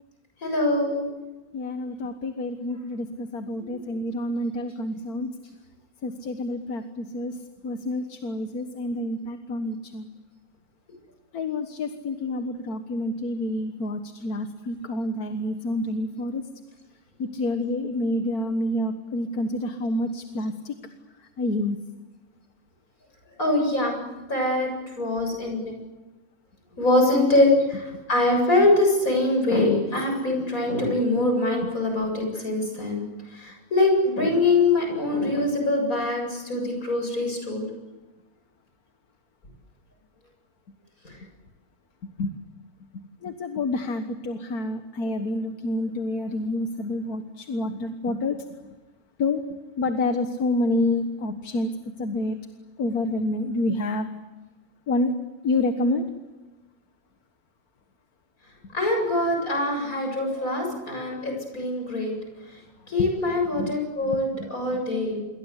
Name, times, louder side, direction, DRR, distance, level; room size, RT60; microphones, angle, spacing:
voice 1, 0.4-1.1 3.5-3.8 23.4-24.0 24.3-24.7 25.0-25.7 26.7-33.0 33.3-37.7 41.0-41.2 58.7-62.1 62.5-62.6 62.9-65.2, left 2 dB, 70° left, 2 dB, 8.1 m, -23 dB
voice 2, 1.5-5.3 6.0-7.4 7.6-10.1 11.3-16.4 17.2-20.7 21.4-21.8 42.2-42.3 43.2-48.4 49.2-49.4 49.8-51.7 52.0-52.4 52.8-54.1 54.9-55.1 55.4-56.1 63.6-64.1, left 2 dB, 90° left, 7 dB, 2.0 m, -28 dB
28.5 x 22.5 x 8.3 m, 1.2 s
omnidirectional pair, 1.5 m